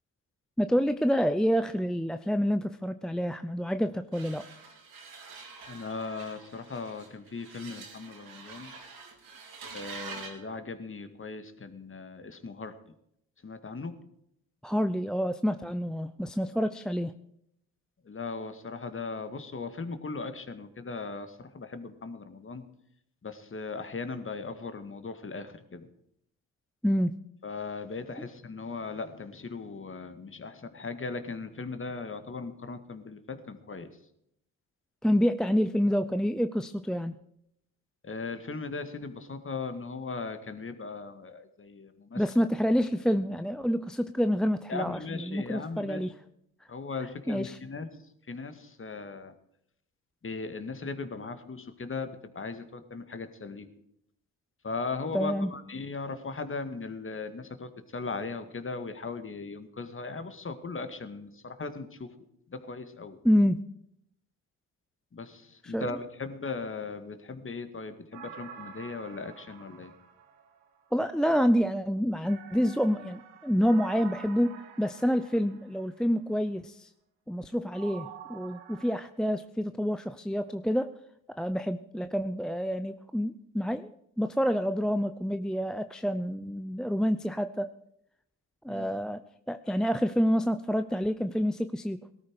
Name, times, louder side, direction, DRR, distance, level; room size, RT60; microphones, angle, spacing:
voice 1, 0.6-4.5 14.6-17.2 26.8-27.2 35.0-37.2 42.2-46.1 47.3-47.6 55.1-55.5 63.2-63.6 65.6-66.0 70.9-76.9 77.3-80.9 81.4-83.9 84.2-87.7 88.6-89.2 89.5-92.1, equal, ahead, 10 dB, 0.6 m, -28 dB
sound 1, 4.1-10.4, right 4 dB, 60° right, 4.2 m, -46 dB
voice 2, 5.7-8.7 9.7-12.7 13.4-14.0 18.0-22.6 23.2-25.9 27.4-33.9 38.0-42.3 44.7-46.1 46.7-47.9 48.3-49.3 50.2-53.7 54.6-62.1 62.5-63.2 65.1-69.9 88.7-88.9, left 4 dB, 30° left, 9 dB, 2.1 m, -38 dB
sound 2, 68.1-70.9 72.2-76.1 77.7-79.1, right 8 dB, 85° right, 1.9 m, -48 dB
18.0 x 13.5 x 4.9 m, 0.75 s
hypercardioid pair, 55°, 41 cm